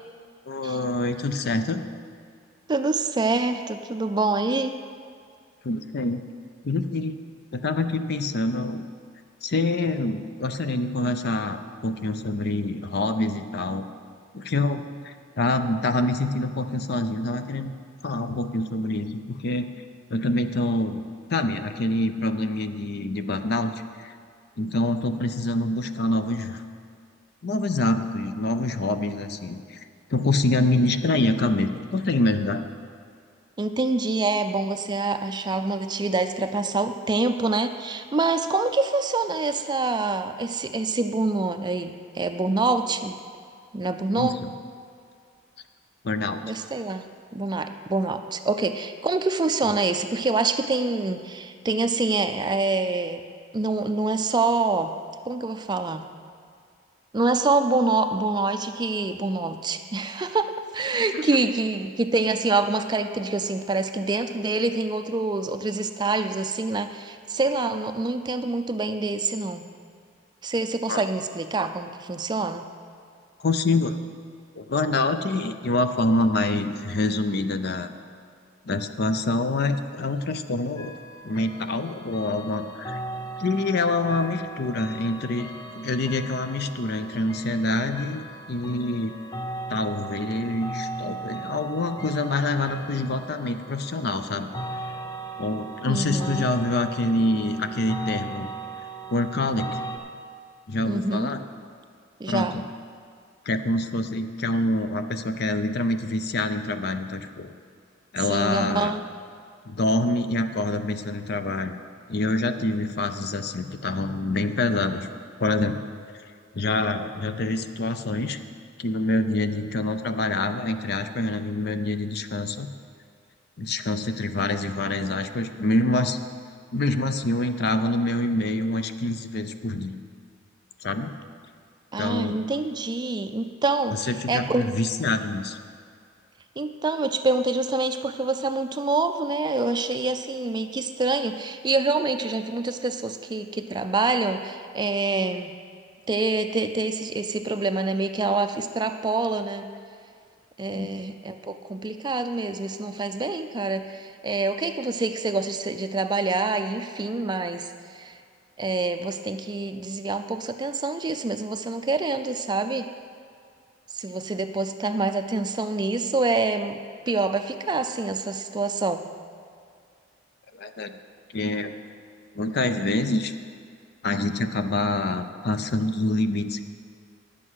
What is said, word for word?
Oi, tudo certo? Tudo certo, tudo bom aí? Tudo bem. Tudo bem. Eu estava aqui pensando, você gostaria de conversar um pouquinho sobre hobbies e tal? Porque eu tava, tava me sentindo um pouquinho sozinho, tava querendo falar um pouquinho sobre isso, porque eu também tô, sabe, aquele probleminha de, de burnout, então eu tô precisando buscar novos, novos hábitos, novos hobbies, assim, que eu consiga me distrair a cabeça. Consegue me ajudar? Entendi, é bom você a- achar algumas atividades para passar o tempo, né? Mas como que funciona essa, esse, esse burnout aí? É burnout? Não é Isso, burnout? burnout. Gostei lá. Burnout. Burnout. Ok. Como que funciona isso? Porque eu acho que tem, tem assim, é, é, não, não é só. Como que eu vou falar? Não é só o burnout, burnout que. Burnout. que, que, que tem assim algumas características assim, parece que dentro dele tem outros outros estágios assim, né? Sei lá, não, não entendo muito bem desse não. Você, você consegue me explicar como que funciona? Consigo. O burnout, de uma forma mais resumida da, da situação, é, é um transtorno mental ou alguma, que ela é uma mistura entre, eu diria que é uma mistura entre ansiedade e talvez, talvez alguma coisa mais levada para o esgotamento profissional, sabe? Ou, eu não sei se tu já Uhum, ouviu aquele, aquele termo workaholic, já ouviu falar? uhum, Pronto. já. Que é como se fosse, que é um- uma pessoa que é literalmente viciada em trabalho. Então, tipo, Sim, ela aham. dorme e acorda pensando em trabalho. E eu já tive fases assim que estavam bem pesadas. Por exemplo, já, já teve situações que no meu dia de que eu não trabalhava, entre aspas, né, no meu dia de descanso, descanso entre várias e várias aspas, mesmo assim, mesmo assim eu entrava no meu e-mail umas quinze vezes por dia, sabe? Ah, Então, entendi. Então, você fica é, eu, viciado nisso. então eu te perguntei justamente porque você é muito novo, né? Eu achei assim meio que estranho. E eu realmente já vi muitas pessoas que, que trabalham é, ter, ter, ter esse, esse problema, né? Meio que ela extrapola, né? É, é um pouco complicado mesmo, isso não faz bem, cara. É, ok que você que você gosta de, se- de trabalhar, e enfim, mas é, você tem que desviar um pouco sua atenção disso, mesmo você não querendo, sabe? Se você depositar mais atenção nisso, é pior vai ficar assim essa situação. Verdade. Porque muitas vezes a gente acaba passando dos limites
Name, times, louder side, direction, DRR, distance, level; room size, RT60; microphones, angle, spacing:
voice 1, 0.5-1.8 5.6-6.2 6.6-7.2 7.5-8.9 9.4-13.9 14.3-17.7 18.0-19.7 20.1-21.0 21.3-24.1 24.6-26.6 27.4-29.8 30.1-32.6 44.2-44.5 46.0-46.4 61.1-61.2 70.9-71.0 73.4-74.0 74.6-77.9 78.6-80.9 81.2-83.0 83.4-85.5 85.7-89.1 89.7-94.5 95.4-98.5 99.1-99.8 100.7-101.4 102.3-102.6 103.5-107.5 108.1-108.9 109.7-111.8 112.1-115.1 115.4-115.8 116.5-118.4 118.8-122.7 123.6-126.2 126.7-130.0 130.8-131.1 132.0-132.4 133.9-135.6 150.7-150.9 170.5-171.0 171.3-171.7 172.4-173.3 174.0-176.6, left 2 dB, 60° left, 10 dB, 0.5 m, -26 dB
voice 2, 2.7-4.8 33.6-43.2 43.7-44.4 46.4-53.2 53.5-54.9 55.2-56.0 57.1-69.6 70.4-72.7 95.9-96.4 100.8-101.3 102.2-102.6 108.3-109.0 131.9-134.7 136.6-145.5 146.1-149.7 150.6-158.2 158.6-162.9 163.9-166.8 167.1-169.1, right 3 dB, 25° right, 8 dB, 0.4 m, -26 dB
sound 1, 80.8-100.0, right 2 dB, 20° left, 0.7 m, -37 dB
11.0 x 7.6 x 6.3 m, 2.2 s
head